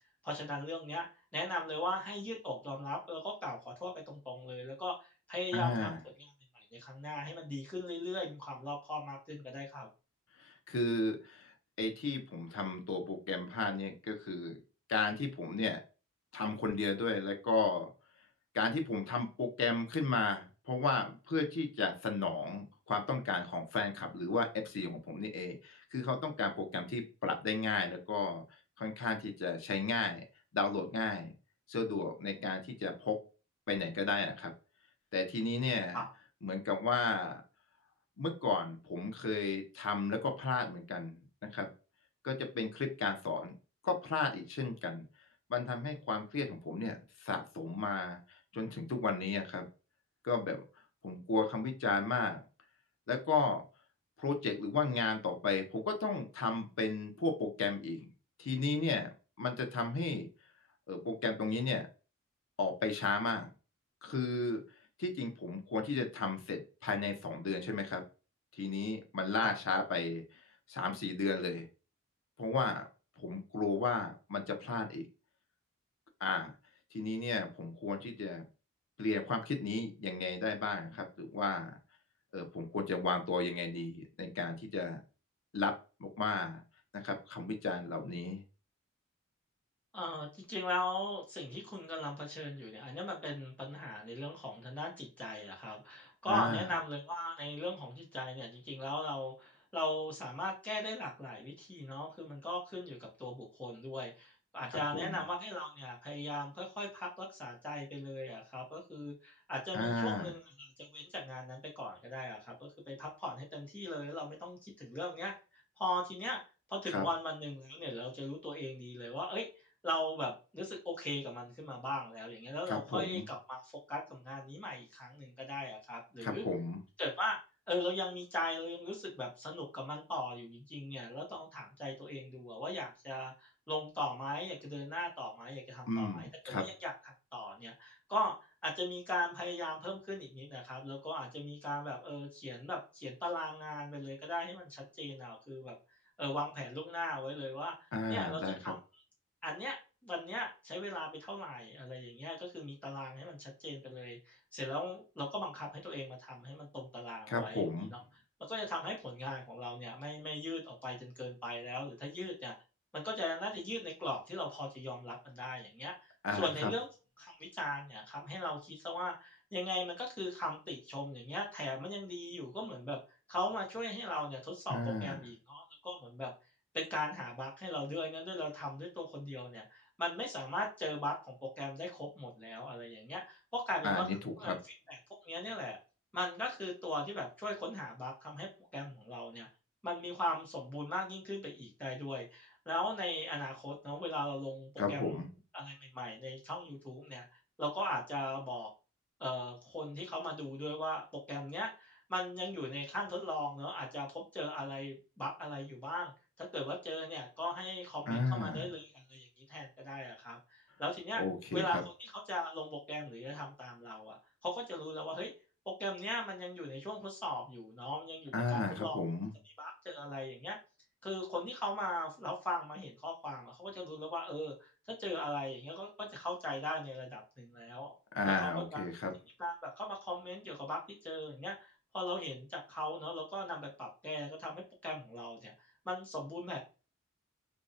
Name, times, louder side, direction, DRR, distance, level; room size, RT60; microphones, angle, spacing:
voice 1, 0.2-1.1 1.3-6.0 6.5-9.9 35.9-36.1 69.4-69.8 89.9-110.7 110.9-115.3 115.8-116.4 116.7-119.5 119.8-126.4 127.0-127.4 127.7-138.3 138.6-145.7 146.2-147.7 148.1-148.7 149.4-158.0 158.5-162.5 162.9-166.9 167.2-173.0 173.3-176.3 176.7-184.1 184.4-184.6 184.9-185.8 186.1-189.5 189.8-195.2 195.5-197.2 197.6-198.7 199.2-206.1 206.4-211.2 211.5-214.2 214.4-215.3 215.7-219.0 219.6-220.6 221.0-227.9 228.2-228.8 229.4-235.5 235.8-236.6, left 1 dB, 5° left, -2 dB, 0.6 m, -39 dB
voice 2, 5.5-6.0 10.7-11.5 11.8-14.6 14.9-15.8 16.3-17.9 18.5-28.4 28.8-30.2 30.5-31.3 31.7-33.2 33.7-34.5 35.1-36.0 36.4-37.4 38.2-41.7 42.2-43.5 43.8-45.1 45.5-48.2 48.5-49.7 50.2-50.6 51.0-52.4 53.1-53.6 54.2-58.1 58.4-59.1 59.4-60.3 60.9-61.9 62.6-63.5 64.0-64.6 65.0-68.0 68.6-70.2 70.7-71.7 72.4-72.8 73.2-75.1 76.2-76.5 76.9-78.5 79.0-81.8 82.3-85.0 85.5-85.7 86.0-86.6 86.9-88.4 96.3-96.7 104.9-105.2 109.7-110.3 116.9-117.0 122.7-123.2 126.2-126.8 135.9-136.6 147.9-148.6 157.3-157.9 166.2-166.7 174.7-175.2 183.8-184.2 184.5-184.6 194.8-195.3 208.1-208.7 211.2-211.8 218.3-219.3 228.1-229.1, left 4 dB, 90° left, 6 dB, 0.5 m, -34 dB
2.5 x 2.0 x 2.4 m, 0.32 s
head